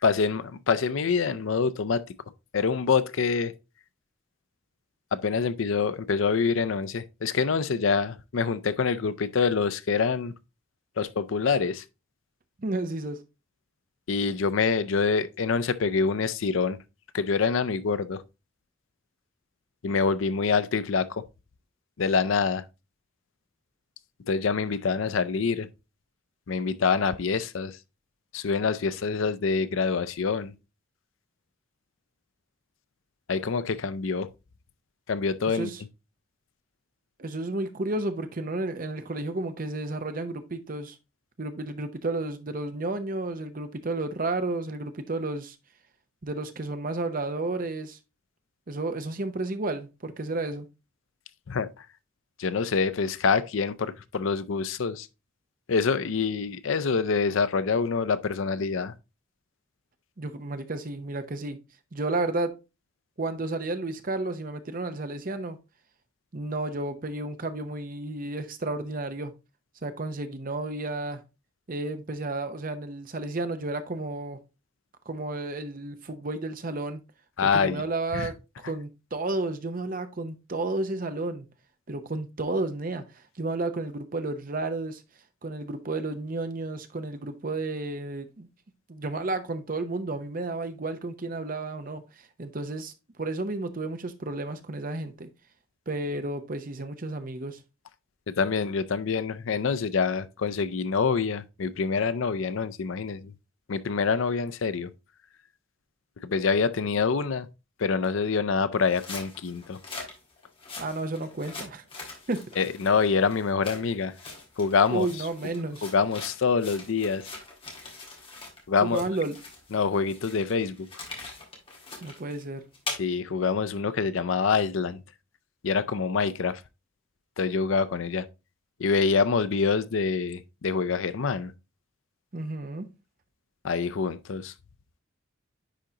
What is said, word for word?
pasé, en- pasé mi vida en modo automático. Era un bot que apenas empezó, empezó a vivir en Once. Es que en Once ya me junté con el grupito de los que eran los populares. Así sos. Y yo me, yo de- en Once pegué un estirón, que yo era enano y gordo. Y me volví muy alto y flaco, de la nada. Entonces ya me invitaban a salir, me invitaban a fiestas. Estuve en las fiestas esas de graduación. Ahí como que cambió, cambió todo Eso en es, mí. eso es muy curioso porque uno en el, en el colegio como que se desarrollan grupitos. Grupi- El grupito de los, de los ñoños, el grupito de los raros, el grupito de los, de los que son más habladores. Eso, eso siempre es igual. ¿Por qué será eso? Yo no sé, pues cada quien por, por los gustos. Eso, y eso le desarrolla a uno la personalidad. Yo, marica, sí, mira que sí. Yo la verdad, cuando salí de Luis Carlos y me metieron al Salesiano, no, yo pegué un cambio muy extraordinario. O sea, conseguí novia, eh, empecé a, o sea, en el Salesiano yo era como, como el fuckboy del salón, porque yo me Ay, hablaba con todos, yo me hablaba con todo ese salón, pero con todos, nea. Yo me hablaba con el grupo de los raros, con el grupo de los ñoños, con el grupo de... Yo me hablaba con todo el mundo, a mí me daba igual con quién hablaba o no. Entonces, por eso mismo tuve muchos problemas con esa gente, pero pues hice muchos amigos. yo también, yo también en once ya conseguí novia, mi primera novia en once, imagínense. Mi primera novia en serio. Porque pues ya había tenido una, pero no se dio nada por allá como en quinto. Ah, no, eso no cuenta. Eh, no, y era mi mejor amiga. Uy, no, Jugamos, menos. jugamos todos los días. Jugamos, Jugaban LOL. no, jueguitos de Facebook. No puede ser. Sí, jugamos uno que se llamaba Island. Y era como Minecraft. Entonces yo jugaba con ella. Y veíamos videos de, de Juega Germán. Ujú. Ahí juntos.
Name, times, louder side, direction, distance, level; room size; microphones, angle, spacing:
voice 1, 0.0-2.0 2.5-3.5 5.1-10.3 11.0-11.8 14.1-16.8 17.1-18.2 19.8-21.2 22.0-22.6 24.3-25.7 26.5-27.8 28.3-30.5 33.3-34.3 35.1-35.7 51.5-51.7 52.4-55.1 55.7-58.9 77.4-77.8 78.1-78.3 98.3-103.3 103.7-104.9 106.2-107.5 107.8-109.8 112.6-114.1 114.6-115.1 115.8-117.2 118.7-119.0 119.7-120.9 122.9-125.0 125.6-126.6 127.4-128.3 128.8-131.5 133.6-134.5, left 5 dB, 75° left, 0.5 m, -26 dB
voice 2, 12.6-13.2 35.5-35.8 37.2-41.0 41.4-45.6 46.2-48.0 48.7-50.7 60.2-61.6 61.9-62.5 63.2-65.6 66.3-69.3 69.8-71.2 71.7-74.4 75.1-77.0 77.5-78.3 78.7-81.5 81.9-83.0 83.4-85.0 85.4-88.5 88.9-92.0 92.4-92.9 93.2-95.3 95.9-97.6 110.8-111.8 112.3-112.4 114.9-115.8 118.8-119.4 122.0-122.6 132.3-132.9, right 2 dB, 45° right, 0.7 m, -32 dB
sound 1, 108.8-118.6 118.9-123.0, left 3 dB, 25° left, 1.7 m, -42 dB
10.0 x 3.8 x 2.8 m
head